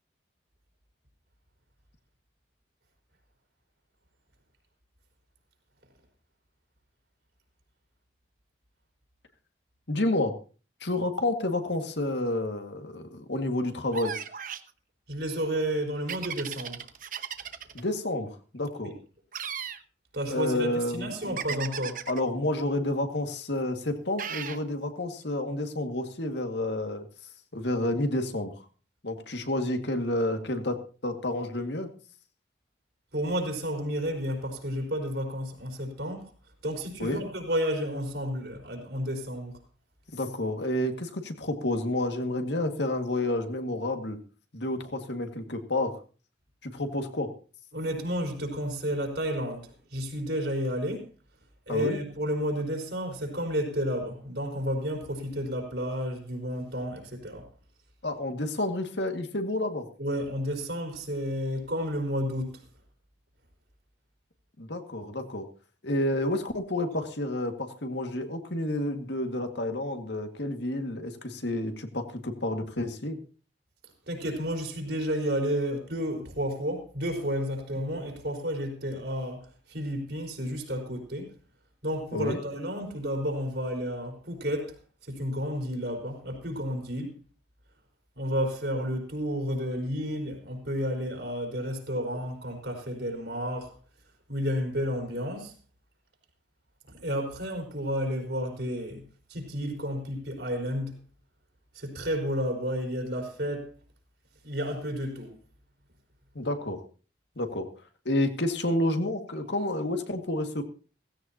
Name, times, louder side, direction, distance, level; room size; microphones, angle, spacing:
voice 1, 9.9-10.4 10.8-14.1 17.7-18.9 20.3-21.4 22.1-27.1 27.5-28.5 29.0-31.9 37.0-37.2 40.1-44.2 44.5-46.0 46.6-47.3 51.7-52.0 58.0-59.9 64.6-65.5 65.8-73.2 82.1-82.4 106.4-106.8 107.4-107.7 108.1-110.6, left 1 dB, 70° left, 2.0 m, -30 dB
sound 1, 13.9-14.7 16.1-17.8 19.3-19.8 21.4-22.2 24.2-24.6, right 7 dB, 45° right, 1.0 m, -36 dB
voice 2, 15.1-16.9 17.8-17.9 20.1-22.0 33.1-36.3 36.6-39.6 47.7-51.1 51.7-57.5 60.0-62.6 74.1-81.3 81.8-87.1 88.2-93.7 94.3-95.5 96.9-101.0 101.7-103.7 104.4-105.4, equal, 65° right, 4.3 m, -31 dB
16.5 x 16.0 x 2.9 m
head